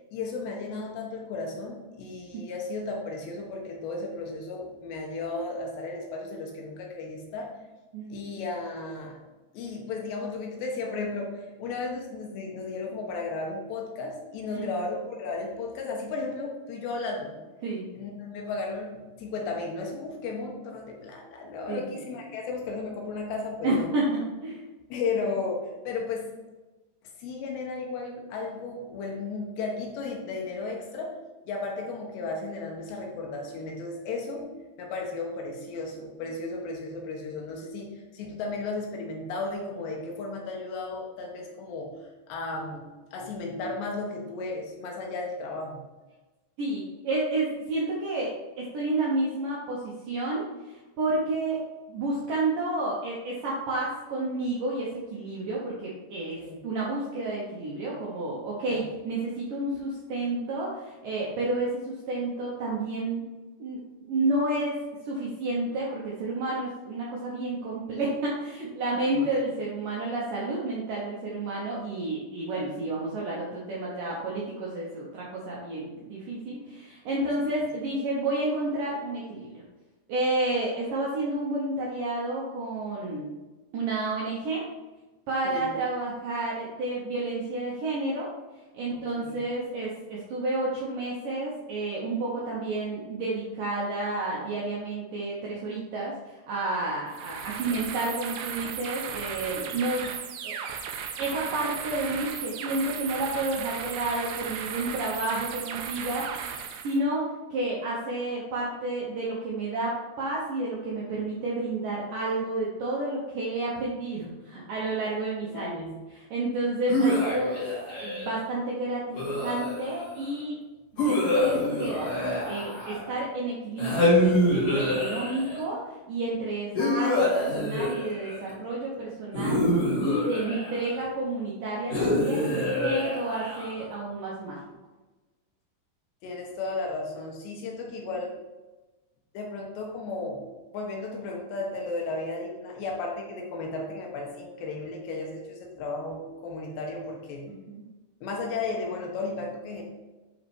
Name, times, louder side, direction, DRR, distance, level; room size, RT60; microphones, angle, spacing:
voice 1, 0.1-7.6 8.1-9.2 9.5-17.4 18.0-23.9 24.9-26.3 27.2-31.2 31.4-34.5 34.8-42.0 42.3-45.8 56.4-56.6 58.7-58.9 69.1-69.3 77.2-77.5 85.4-85.7 88.9-89.4 99.6-99.8 115.5-116.0 136.2-138.4 139.3-140.4 140.7-147.4 148.2-149.8, left 3 dB, 75° left, 0 dB, 3.0 m, -34 dB
voice 2, 2.0-2.4 7.9-8.2 14.5-14.7 17.6-17.9 21.7-21.8 23.6-24.6 46.6-48.3 48.6-50.5 51.0-51.6 51.9-63.2 63.6-63.8 64.1-64.8 65.1-79.6 80.1-83.3 83.7-84.7 85.3-88.3 88.7-100.1 100.4-100.5 101.2-115.7 116.3-117.5 118.0-120.6 121.0-122.1 122.4-129.7 130.0-132.5 132.8-134.6 147.5-147.8, right 2 dB, 70° right, -5 dB, 2.1 m, -30 dB
sound 1, 97.1-107.0, right 7 dB, 90° right, 3.3 m, -36 dB
sound 2, 116.9-118.4 119.1-120.1 121.0-123.2 123.8-125.6 126.7-128.5 129.3-131.0 131.9-133.9, left 1 dB, 35° left, 3.0 m, -26 dB
10.0 x 4.3 x 4.4 m, 1.2 s
omnidirectional pair, 5.5 m